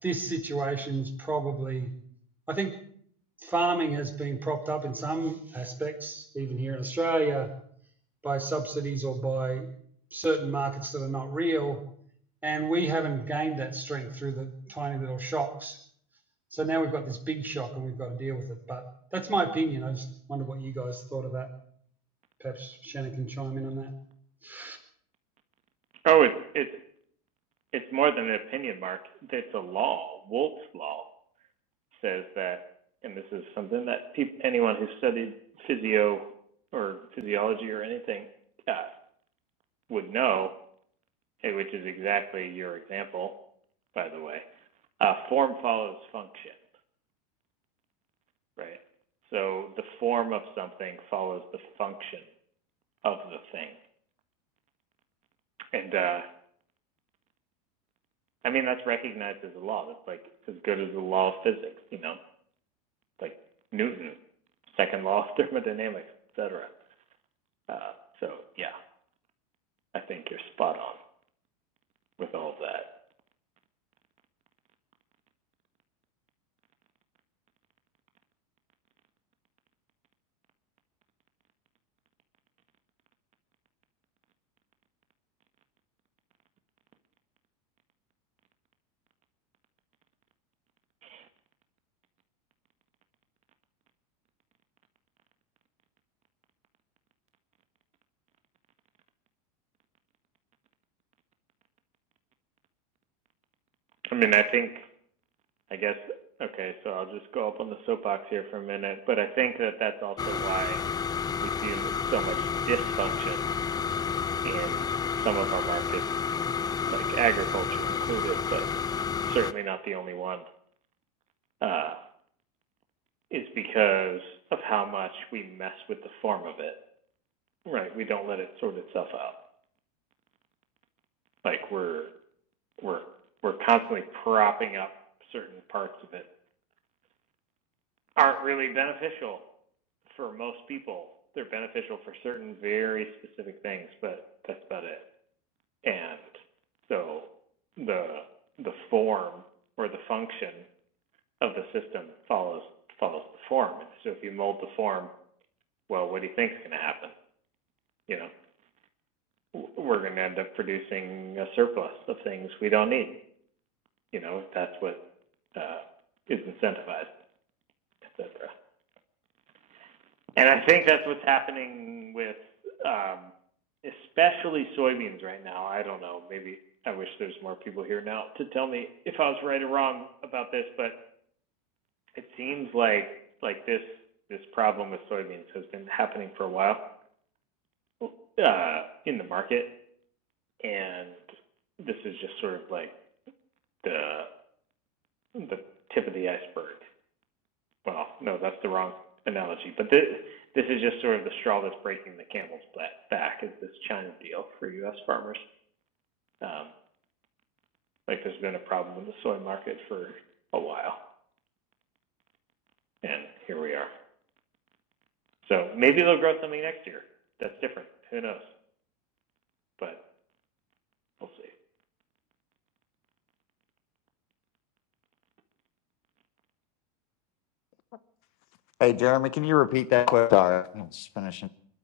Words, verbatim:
this situation's probably, I think farming has been propped up in some aspects, even here in Australia, by subsidies or by certain markets that are not real, and we haven't gained that strength through the tiny little shocks. So now we've got this big shock and we've got to deal with it. But that's my opinion. I just wonder what you guys thought of that. Perhaps Shannon can chime in on that. Oh, it, it, it's more than an opinion, Mark. It's a law. Wolff's Law says that, and this is something that people, anyone who's studied physio or physiology or anything uh, would know, which is exactly your example, by the way. Uh, form follows function, right? So the form of something follows the function of the thing. And uh, I mean, that's recognized as a law. That's like as good as the law of physics, you know, like Newton, second law of thermodynamics, et cetera. Uh, so yeah, I think you're spot on with all of that. I mean, I think, I guess, okay, so I'll just go up on the soapbox here for a minute, but I think that that's also why we see so much dysfunction in some of our markets, like agriculture included, but certainly not the only one, uh, is because of how much we mess with the form of it, right? We don't let it sort itself out. Like we're, we're, We're constantly propping up certain parts of it. Aren't really beneficial for most people. They're beneficial for certain very specific things, but that's about it. And so the the form or the function of the system follows follows the form. And so if you mold the form, well, what do you think is going to happen? You know, we're going to end up producing a surplus of things we don't need. You know, that's what uh, is incentivized, et cetera. And I think that's what's happening with, um, especially soybeans right now. I don't know. Maybe I wish there's more people here now to tell me if I was right or wrong about this. But it seems like like this this problem with soybeans has been happening for a while uh, in the market, and this is just sort of like the the tip of the iceberg. Well, no, that's the wrong analogy, but this, this is just sort of the straw that's breaking the camel's back, is this China deal for U S farmers. Um, like there's been a problem with the soy market for a while, and here we are. So maybe they'll grow something next year that's different, who knows, but we'll see. Hey, Jeremy, can you repeat that quick? Sorry, I was finishing.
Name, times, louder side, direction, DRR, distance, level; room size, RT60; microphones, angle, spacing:
voice 1, 0.0-1.9 2.5-2.8 3.4-7.5 8.2-9.7 10.1-11.8 12.4-15.8 16.5-18.8 19.1-21.5 22.4-23.9 24.4-24.8, right 3 dB, 10° right, 4 dB, 4.4 m, -31 dB
voice 2, 26.0-26.7 27.7-29.0 29.3-30.5 30.7-31.0 32.0-32.6 33.0-35.3 35.6-36.3 36.7-38.2 38.7-38.9 39.9-40.5 41.4-43.3 43.9-44.4 45.0-46.5 48.6-48.8 49.3-52.2 53.0-53.7 55.7-56.3 58.4-60.2 60.5-62.2 63.2-63.3 63.7-64.1 64.7-66.0 66.4-66.7 67.7-67.9 68.2-68.8 70.1-71.0 72.2-72.8 91.1-91.2 104.0-104.9 105.7-110.8 111.4-113.5 114.4-114.9 115.2-116.0 116.9-118.6 119.2-120.4 121.6-122.0 123.3-126.7 127.7-129.3 131.4-132.1 132.8-133.0 133.4-134.9 135.3-136.2 138.2-139.4 140.1-141.1 141.4-143.1 143.4-144.2 144.7-145.0 145.8-146.4 146.9-147.3 147.8-148.2 148.6-149.4 149.8-150.6 151.4-152.6 153.0-155.1 155.9-157.1 158.1-158.3 159.5-163.1 164.1-164.9 165.5-165.8 166.3-167.1 168.2-168.5 170.4-172.3 172.6-173.2 173.8-176.6 176.8-180.1 180.3-180.9 182.3-183.0 183.4-183.8 184.3-186.8 188.0-188.1 188.4-189.6 190.6-191.2 191.8-192.9 193.8-194.3 195.3-195.6 195.9-196.7 197.8-198.9 199.3-205.4 206.4-206.7 208.1-210.2 210.5-211.0 213.0-214.0 215.5-217.0 217.4-217.8 218.1-218.4 219.8-219.9, right 9 dB, 35° right, 9 dB, 1.6 m, -29 dB
sound 1, 110.2-119.5, left 6 dB, 20° left, 0.8 m, -30 dB
voice 3, 228.8-231.5, left 17 dB, 60° left, 17 dB, 1.0 m, -23 dB
23.5 x 12.5 x 9.4 m, 0.64 s
hypercardioid pair, 110°, 21 cm